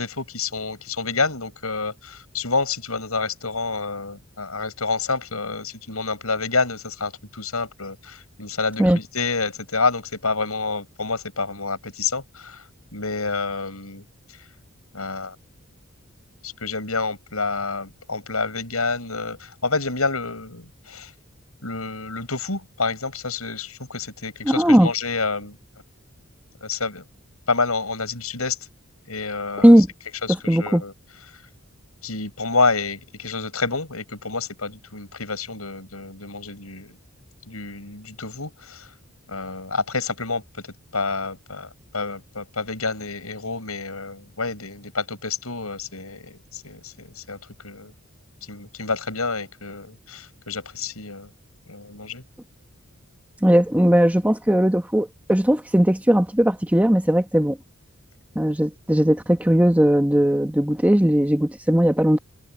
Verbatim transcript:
défaut qui sont, qui sont véganes. Donc, euh, souvent, si tu vas dans un restaurant, euh, un un restaurant simple, euh, si tu demandes un plat vegan, ça sera un truc tout simple, euh, une salade de Oui. crudités, et cetera. Donc, c'est pas vraiment, pour moi, c'est pas vraiment appétissant. Mais euh, euh, ce que j'aime bien en plat, en plat vegan, euh, en fait, j'aime bien le, le, le tofu, par exemple. Ça, c'est- je trouve que c'était quelque chose que je Oh, mangeais euh, ça, pas mal en, en Asie du Sud-Est. Et euh, oui, c'est quelque chose ça se que fait je, beaucoup. qui pour moi est, est quelque chose de très bon et que pour moi c'est pas du tout une privation de, de, de manger du, du, du tofu. Euh, après simplement peut-être pas pas, pas, pas, pas vegan et, et raw, mais euh, ouais des, des pâtes au pesto, euh, c'est c'est c'est c'est un truc que- qui, me qui me va très bien et que que j'apprécie euh, euh, manger. Yes. Ben, je pense que le tofu, je trouve que c'est une texture un petit peu particulière, mais c'est vrai que c'est bon. Euh, j'ai- J'étais très curieuse de, de- de goûter. Je l'ai- J'ai goûté seulement il y a pas longtemps.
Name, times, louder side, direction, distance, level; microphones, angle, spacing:
voice 1, 0.0-12.6 12.9-14.0 14.9-15.3 16.4-21.1 21.6-25.6 26.6-27.0 27.5-28.6 29.1-29.7 30.2-30.9 32.0-37.0 37.5-38.9 39.3-40.7 40.9-47.4 47.6-47.9 48.5-51.3 51.7-52.2, left 4 dB, 85° left, 7.7 m, -28 dB
voice 2, 24.4-24.9 29.6-29.9 30.5-30.8 53.4-57.6 58.3-62.2, equal, 5° right, 1.2 m, -18 dB
head